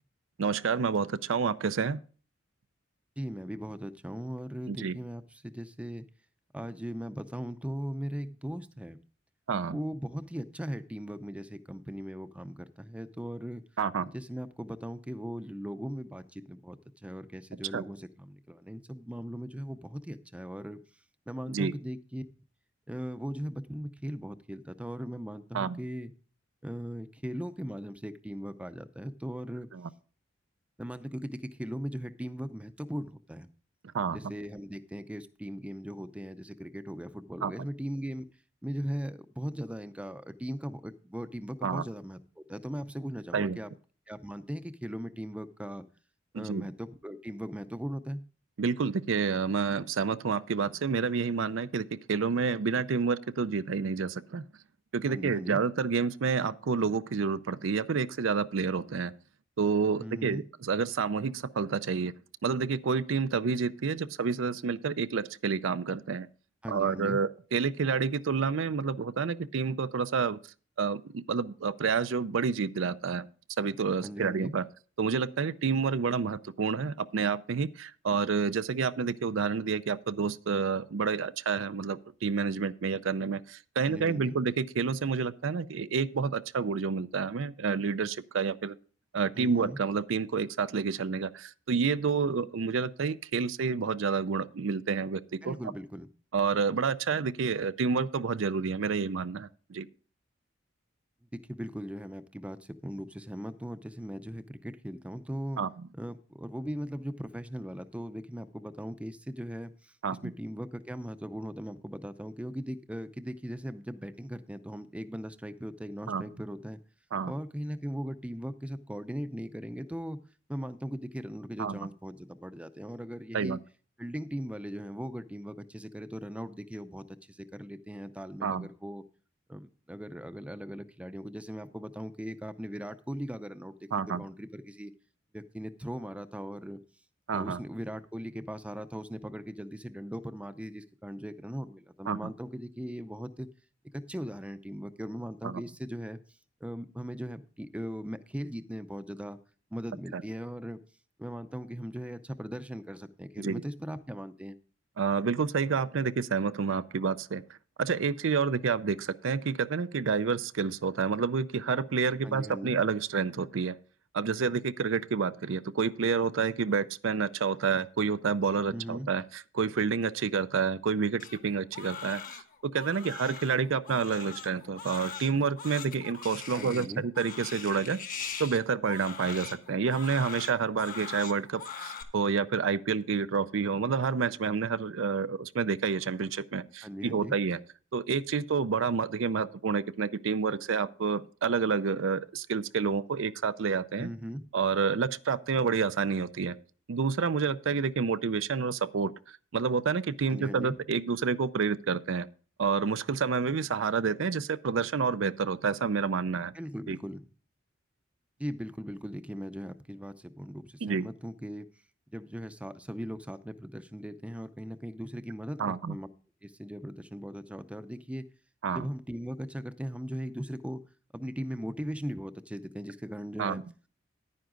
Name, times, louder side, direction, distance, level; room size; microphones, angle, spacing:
voice 1, 0.4-2.0 4.7-5.0 9.5-9.8 13.8-14.1 17.7-17.8 21.5-21.7 25.5-25.8 29.7-29.9 33.9-34.2 37.4-37.5 41.6-41.8 43.3-43.6 46.3-46.7 48.6-54.4 54.9-59.1 59.6-62.1 62.4-66.3 66.7-70.4 70.8-73.3 73.6-74.7 75.0-88.7 89.1-95.6 96.3-99.9 105.6-105.9 110.0-110.3 116.1-116.2 117.1-117.3 121.6-121.8 123.3-123.6 128.4-128.7 133.9-134.2 137.3-137.6 142.1-142.3 145.4-145.6 150.1-150.2 153.4-153.6 155.0-163.8 164.1-172.2 172.6-178.0 178.4-187.6 187.9-194.1 194.5-196.6 196.9-199.1 199.5-202.3 202.6-206.5 206.9-207.0 210.8-211.1 215.6-216.0 218.6-218.9 223.4-223.6, right 5 dB, 80° right, 0.5 m, -29 dB
voice 2, 3.2-6.1 6.5-9.0 9.7-13.6 14.1-20.8 21.3-22.2 22.9-26.1 26.6-29.7 30.8-33.5 34.1-38.3 38.6-43.7 44.1-45.8 46.4-48.2 55.1-55.6 60.0-60.4 66.6-67.2 74.0-74.5 83.8-84.4 89.4-89.8 95.4-96.1 101.3-105.6 105.9-116.8 117.2-120.2 120.5-123.6 124.0-129.0 129.5-134.9 135.3-136.8 137.3-143.5 143.9-146.2 146.6-149.4 149.7-150.8 151.2-154.6 162.2-162.8 168.7-169.1 176.5-177.0 186.8-187.3 194.0-194.5 200.3-200.7 206.5-207.3 208.4-211.7 212.1-216.1 216.4-218.3 218.7-220.8 221.1-223.6, equal, 5° right, 0.6 m, -39 dB
Crying sobbing, 171.2-182.0, left 6 dB, 45° left, 1.2 m, -41 dB
10.5 x 9.6 x 3.8 m
head